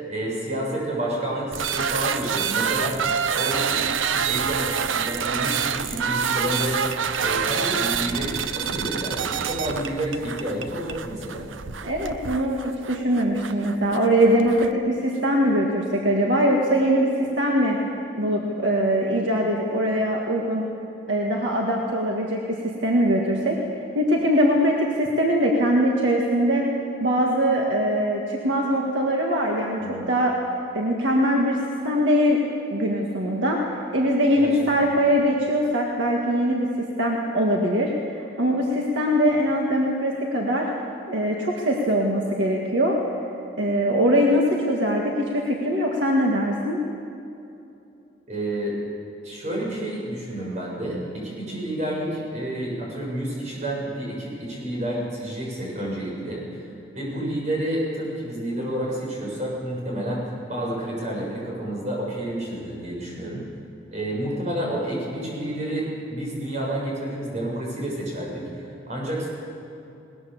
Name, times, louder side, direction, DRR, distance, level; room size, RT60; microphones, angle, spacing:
voice 1, 0.1-3.8 4.1-11.5 29.8-30.1 34.4-34.5 34.8-35.0 48.3-48.8 49.2-56.7 56.9-63.4 63.9-69.3, right 1 dB, 35° right, -3 dB, 7.1 m, -30 dB
sound 1, 1.5-14.7, right 7 dB, 85° right, 0.8 m, -27 dB
voice 2, 11.8-17.8 18.1-20.7 21.1-23.6 23.9-26.7 27.0-29.8 30.1-30.3 30.7-32.4 32.7-40.7 41.1-42.9 43.6-46.8, equal, 70° right, -1 dB, 1.9 m, -22 dB
20.5 x 19.5 x 7.1 m, 2.8 s
head